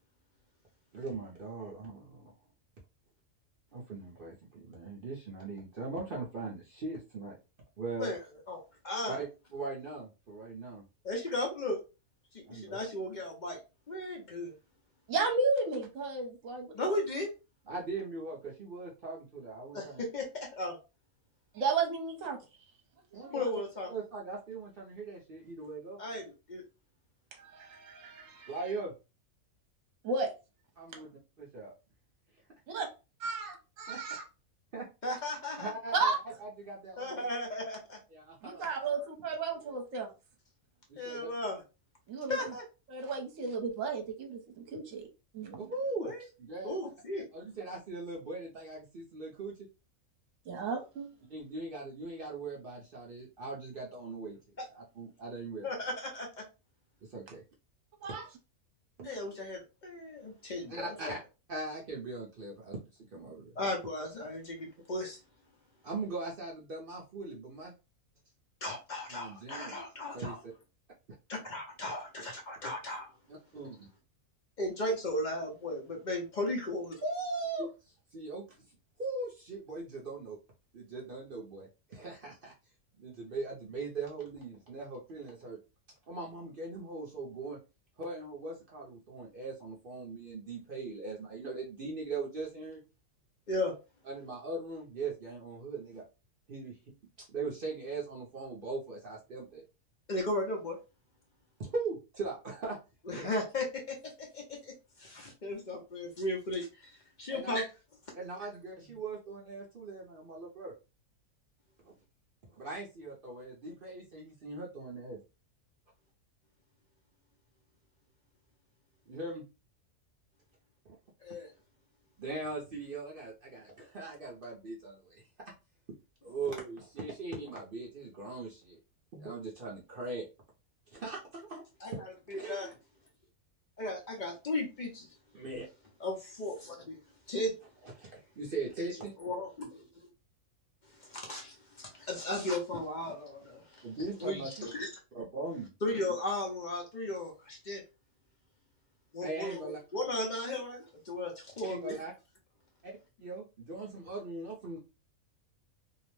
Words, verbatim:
Look at my dog. I don't know. I'm finna invite some people, man. This shit not even time. I'm trying to find the shits tonight. Well, man, oh, I, right, for right now. For right now. There she go. Look. She, she, now she won't get out bike. Very good. Y'all muted me because, like. No, we did. I did mute her because she was talking to her. I was trying to... uh, that wasn't even me talking. What it was talking? I still wasn't trying to hear that shit either way go. I ain't. It... Fly up. What? I'm with the push out. What? I just got that one. Yeah. You got a little too far away with yourself. Yeah, well. You a little too far away. You see a little bit boy. I think you can see some coochie. Mm-hmm. Ooh, yeah. Ooh, shit. Oh, you said I see a little boy and think I can see some little coochie? Yeah. You ain't, you ain't gotta you ain't gotta worry about it, shawty. I just got the on the way to I I didn't worry. It's okay. Yeah, I wish I had ten I, I, I can't be on clip. I just come over there. I'll go outside and take the puss. I'm gonna go outside to dump my fully, but my and Drake so loud, boy, but baby police was see oh shit, boy, you just don't know. You just don't know, boy. You just made, I just made that whole leave. Now her feelings hurt. Oh, my mom gave them hoes so going. Her and her, what's it called, was throwing ass on the phone, me and D Pay last night. You know that D nigga that was just here? Yeah. Under my other room? Yes, gang on hood, nigga. He, he, they was shaking ass on the phone with both of us. I stepped it. And they go right there, boy. Woo! Chill out. Stop playing for real for they. She'll pop. And the other girl, she was throwing ass too last night on my little brother. But I ain't see her throw ass. D P said he seen her throwing ass. You hear me? Damn, C D O, I got, I got, I got my bitch on the way. Oh shit, she ain't even my bitch. It's grown shit. And I'm just trying to crack. I got a big guy. I got, I got three bitches. Man, I'm four, fucking ten. You said tasting? I, I feel from all of them. Three, three of all, three of still. One, hey, one, one, one of them down here, right? To where it's four. Hey, yo, doing some other nothing.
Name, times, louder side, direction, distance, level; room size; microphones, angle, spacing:
voice 1, 0.9-2.3 3.7-7.4 7.8-8.1 9.1-9.3 9.5-10.8 12.5-12.8 17.7-20.0 23.1-23.6 23.9-26.0 28.5-28.9 30.8-31.1 31.4-31.7 33.9-34.0 34.7-34.9 35.6-36.1 36.4-37.3 38.1-38.7 40.9-41.3 45.6-46.1 46.4-46.8 47.1-49.5 51.3-54.4 54.7-55.8 57.1-57.4 58.1-58.2 60.7-61.2 61.5-62.8 63.1-63.5 65.8-67.7 69.1-69.8 70.1-70.5 73.3-73.9 77.0-78.4 79.0-80.4 80.7-82.5 83.0-85.6 86.1-87.6 88.0-92.8 94.1-96.0 96.5-96.8 97.2-99.6 101.6-102.8 103.2-103.3 107.3-107.6 108.1-110.7 111.8-111.9 112.5-115.2 119.1-119.4 120.8-121.0 122.2-125.2 126.2-128.8 129.1-130.3 130.9-131.6 132.3-132.7 135.3-135.7 138.0-139.1 143.8-144.5 145.1-145.7 149.2-149.8 151.6-152.1 152.8-152.9 153.2-154.8, right 3 dB, 55° right, 0.7 m, -40 dB
voice 2, 8.5-9.2 11.0-11.8 12.3-13.6 13.9-14.5 16.7-17.3 19.7-20.3 20.5-20.8 23.3-23.9 26.0-26.6 35.0-35.7 37.0-38.0 41.0-41.6 42.3-42.6 46.0-46.2 46.6-47.2 54.6-54.7 55.6-56.4 59.0-60.9 63.6-65.2 68.6-70.4 71.3-73.1 74.6-76.9 93.5-93.7 100.1-100.8 103.1-104.7 105.0-107.7 121.2-121.5 131.8-131.9 132.3-132.7 133.8-135.1 136.0-137.0 137.3-137.5 139.2-140.1 141.0-143.8 144.2-144.9 145.8-147.8 149.1-152.0, left 1 dB, 50° left, 0.6 m, -36 dB
voice 3, 15.1-17.0 21.5-22.4 23.1-23.4 27.4-28.5 30.0-30.3 30.9-31.0 32.7-32.9 33.2-34.2 35.9-36.2 38.4-40.1 42.1-42.4 42.9-45.0 45.3-45.6 50.5-51.1 58.0-58.2 59.0-59.3, right 4 dB, 70° right, 1.1 m, -33 dB
2.8 x 2.0 x 3.0 m
omnidirectional pair, 1.5 m